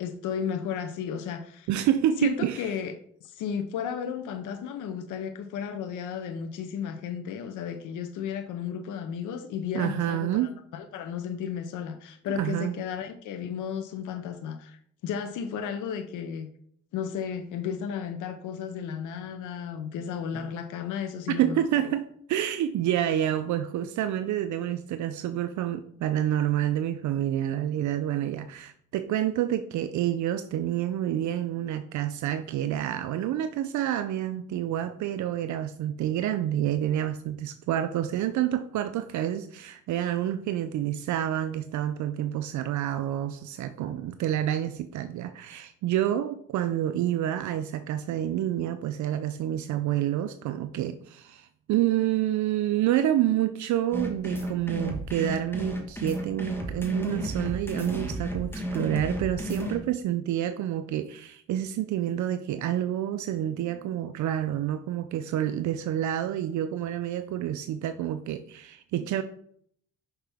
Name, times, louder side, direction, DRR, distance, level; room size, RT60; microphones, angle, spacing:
voice 1, 0.0-1.7 2.2-2.9 3.2-16.5 16.9-21.6, left 7 dB, 80° left, 6 dB, 0.7 m, -34 dB
voice 2, 1.7-2.7 9.7-10.5 12.4-12.7 21.3-69.2, right 11 dB, 70° right, 10 dB, 0.5 m, -28 dB
sound 1, 53.9-59.8, equal, 5° left, 1.4 m, -33 dB
5.7 x 5.6 x 3.5 m, 0.64 s
cardioid pair, 90°, 30 cm